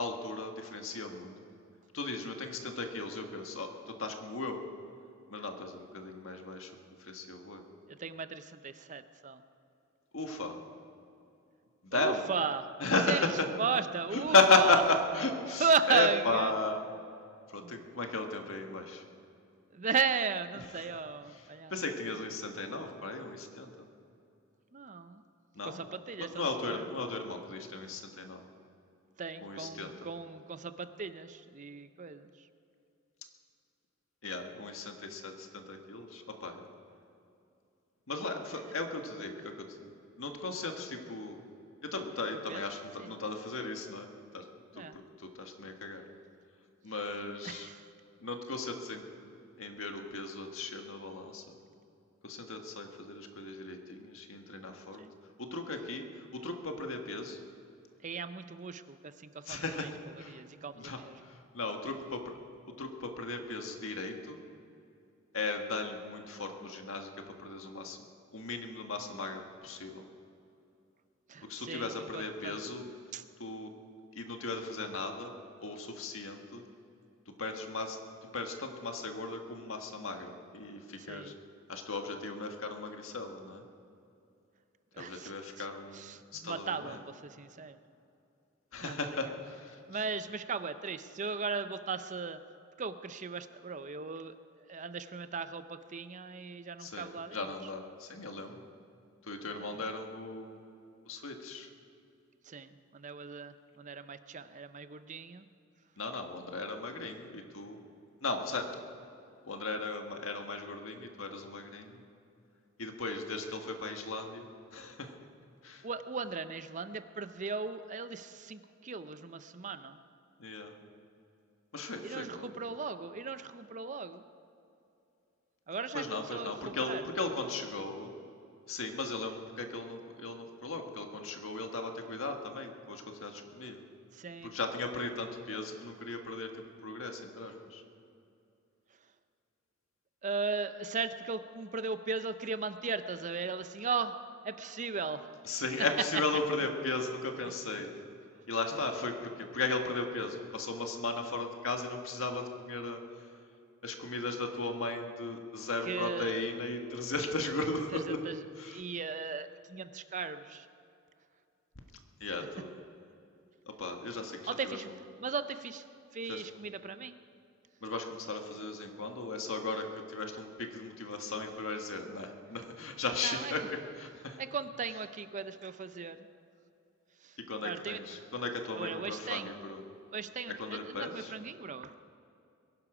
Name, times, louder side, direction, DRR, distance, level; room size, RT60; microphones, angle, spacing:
voice 1, 0.0-1.4 1.9-4.6 5.3-6.7 7.0-7.6 10.1-10.6 11.8-12.2 12.8-13.5 14.1-16.9 17.5-19.0 20.5-20.9 21.3-23.9 25.5-25.8 26.2-28.4 29.4-29.9 34.2-36.7 38.1-39.9 40.2-41.4 41.8-44.1 44.3-44.5 44.7-46.0 46.8-47.7 48.2-49.0 49.6-51.5 52.2-55.0 55.4-57.4 59.4-60.4 60.7-62.2 62.8-64.4 65.3-68.0 68.3-70.1 71.4-72.9 73.4-73.7 74.1-75.3 75.6-76.6 77.3-78.0 78.3-81.3 81.7-83.6 85.0-87.0 88.7-89.8 96.8-98.6 99.3-100.6 101.0-101.7 106.0-107.8 108.2-108.6 109.5-112.0 112.8-115.1 115.6-115.9 120.4-120.7 121.7-122.5 125.9-128.1 128.7-133.8 134.4-136.5 136.8-137.8 145.4-147.9 148.5-153.2 153.8-158.2 158.6-158.8 162.2-162.8 163.7-164.4 164.6-164.8 166.3-166.4 167.8-173.6 174.0-174.4 177.5-179.8 180.6-181.3, left 3 dB, 85° left, 4 dB, 1.6 m, -35 dB
voice 2, 7.9-9.4 11.9-12.7 13.1-13.2 13.6-14.8 15.6-16.5 17.6-17.9 19.7-21.7 24.7-25.2 25.6-26.9 29.2-32.3 42.5-42.6 43.0-43.1 44.7-45.0 47.4-47.8 55.0-55.1 58.0-59.9 60.3-61.1 71.3-72.6 73.1-73.2 81.1-81.3 84.9-85.7 85.9-87.8 88.8-89.1 89.9-92.4 92.8-94.3 94.7-97.5 99.6-99.8 102.5-105.4 115.8-120.0 122.0-124.2 125.7-126.0 126.3-127.0 134.1-134.5 140.2-144.1 144.4-145.3 155.9-156.4 157.9-158.4 158.7-160.7 164.5-164.9 165.2-165.8 166.1-167.1 173.2-173.5 174.4-176.3 177.2-177.4 177.6-178.0 178.8-179.6 180.1-182.0, right 5 dB, 35° right, 11 dB, 0.6 m, -36 dB
21.5 x 12.0 x 4.9 m, 2.6 s
head